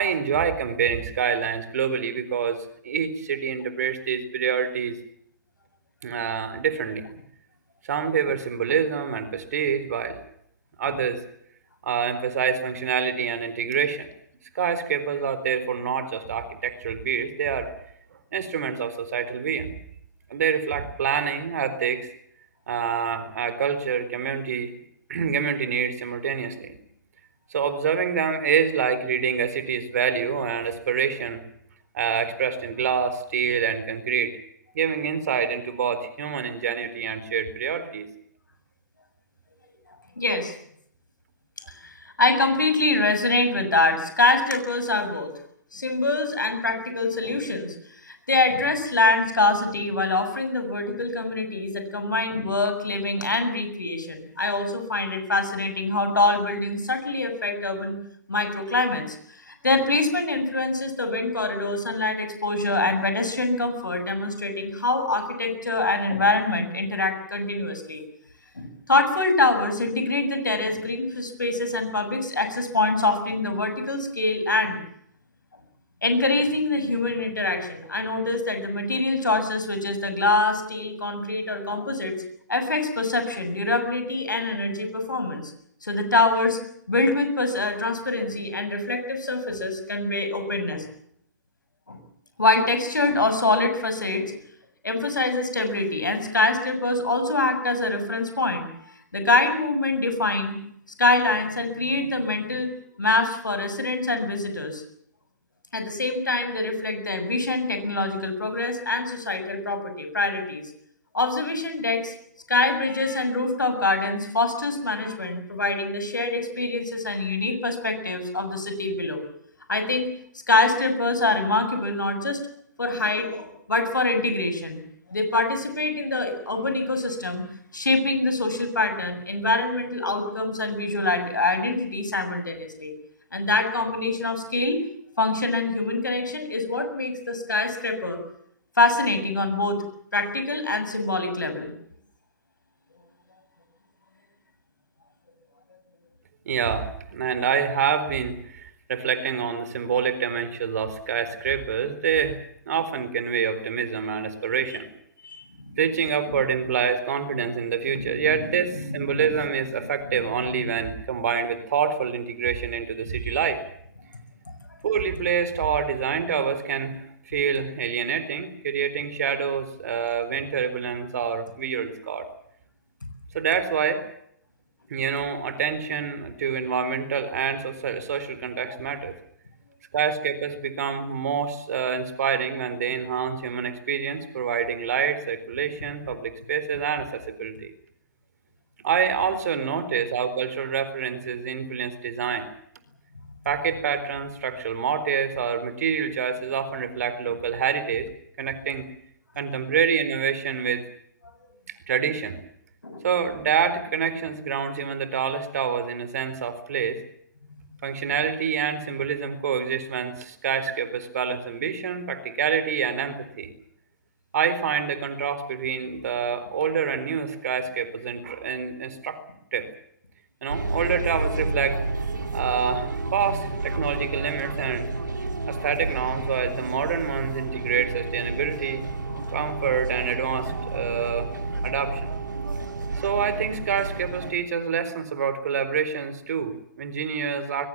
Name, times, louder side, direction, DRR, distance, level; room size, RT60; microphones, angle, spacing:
voice 1, 0.0-5.0 6.0-7.0 7.8-10.2 10.8-11.2 11.8-14.1 14.5-17.7 18.3-19.7 20.3-22.1 22.7-24.7 25.1-26.7 27.5-31.4 31.9-34.4 34.7-38.1 146.5-152.4 152.7-154.9 155.8-163.6 164.8-167.0 167.3-172.3 173.3-174.1 174.9-179.1 179.9-187.7 188.8-192.5 193.5-198.1 198.4-198.9 199.4-200.8 201.9-202.4 203.0-207.0 207.8-213.5 214.3-219.2 219.5-219.7 220.4-221.8 222.3-224.9 225.5-228.9 229.3-231.3 231.6-232.1 233.0-237.7, right 7 dB, 55° right, 12 dB, 4.2 m, -26 dB
voice 2, 40.2-40.5 41.7-45.3 45.7-58.0 58.3-59.2 59.4-68.0 68.5-74.8 76.0-82.1 82.5-85.5 85.8-86.6 86.9-90.8 91.9-92.0 92.4-94.4 94.8-100.6 101.0-102.7 103.0-104.8 105.7-110.7 111.1-112.1 112.5-119.2 119.7-120.1 120.5-122.5 122.8-124.8 125.1-127.4 127.7-132.9 133.3-134.8 135.2-138.2 138.8-139.8 140.1-141.7 155.2-155.8 157.9-158.3 158.8-159.4 163.3-163.4 178.7-178.8 202.8-203.1, left 2 dB, 80° left, 8 dB, 6.8 m, -24 dB
sound 1, 220.5-234.3, right 3 dB, 75° right, 3.3 m, -30 dB
24.5 x 22.5 x 7.3 m, 0.70 s
figure-of-eight pair, 120°, 10 cm